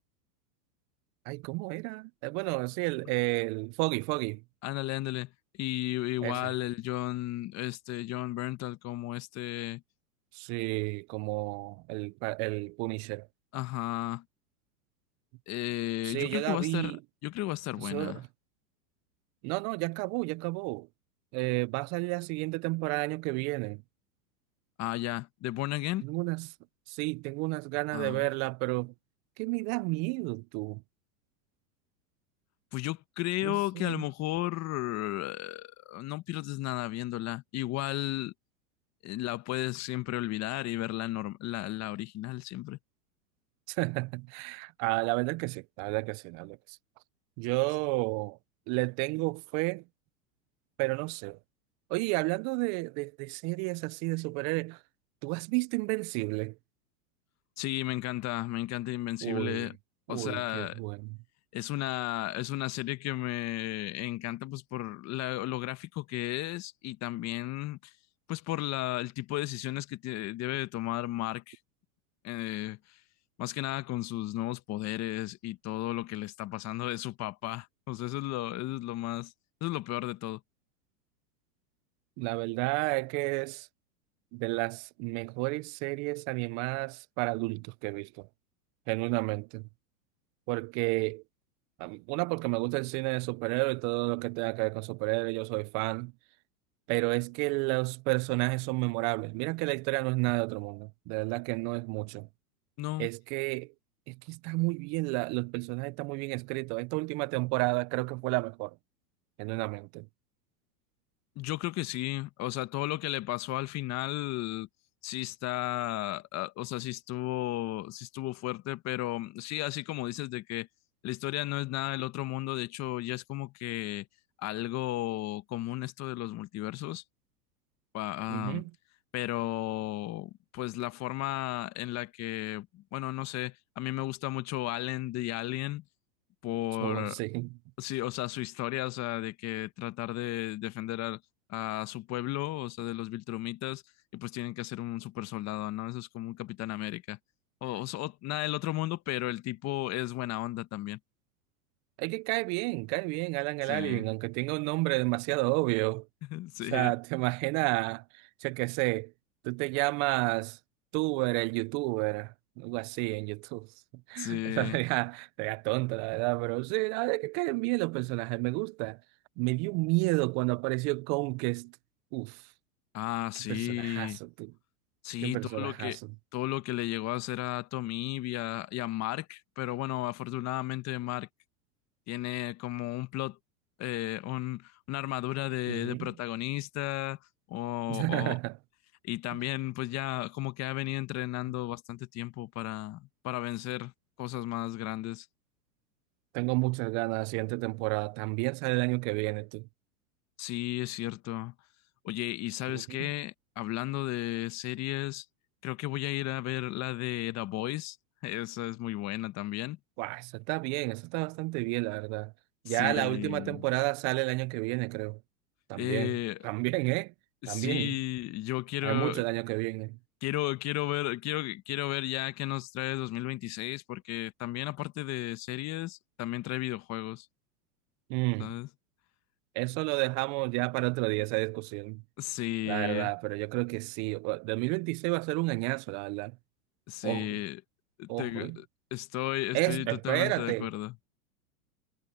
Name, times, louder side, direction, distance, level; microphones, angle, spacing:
voice 1, 1.3-4.4 6.2-6.4 10.3-13.3 16.0-17.0 17.8-18.3 19.4-20.9 21.3-23.8 26.0-26.5 26.9-28.9 29.4-30.8 33.4-34.0 43.7-46.6 47.4-48.4 48.7-49.8 50.8-51.4 51.9-54.8 55.2-56.5 59.2-59.7 60.1-61.2 82.2-83.7 84.3-88.3 88.9-89.7 90.5-91.2 91.8-96.1 96.9-102.3 103.0-103.7 104.1-108.7 109.4-110.1 128.3-128.7 136.8-137.5 152.0-156.1 156.7-159.1 159.4-160.6 160.9-163.7 164.1-169.0 169.4-171.8 172.1-172.4 173.5-174.5 175.2-176.0 185.7-186.1 187.9-188.6 196.3-199.7 202.7-203.1 210.0-212.3 212.6-215.2 215.7-216.1 216.4-217.1 217.5-217.9 218.8-220.0 228.1-228.6 229.5-232.0 232.7-236.4 237.0-237.4 238.1-238.6 239.5-240.7, right 27 dB, 35° right, 0.6 m, -31 dB
voice 2, 4.6-5.3 5.6-9.8 13.5-14.2 15.5-17.0 17.2-18.2 24.8-26.1 27.9-28.3 32.7-38.3 39.0-42.8 57.6-59.8 60.1-60.8 61.5-67.9 68.3-71.6 72.2-72.8 73.4-79.3 79.6-80.4 102.8-103.1 111.3-114.7 115.0-120.7 121.0-124.1 124.4-127.0 127.9-128.6 129.1-135.8 136.4-137.2 137.8-141.2 141.5-143.8 144.1-147.2 147.6-151.0 153.7-154.1 156.3-156.9 164.2-164.8 172.9-174.2 175.0-176.0 176.3-181.3 182.1-183.4 183.8-187.2 187.5-188.3 189.0-193.9 194.2-195.3 200.4-201.5 202.0-205.2 205.6-208.0 208.2-209.8 212.7-213.6 215.8-216.5 217.4-219.2 220.2-227.3 228.4-228.7 232.2-233.1 236.9-237.6 238.0-238.6 238.9-240.9, left 16 dB, 35° left, 1.5 m, -34 dB
hypercardioid pair, 125°, 46 cm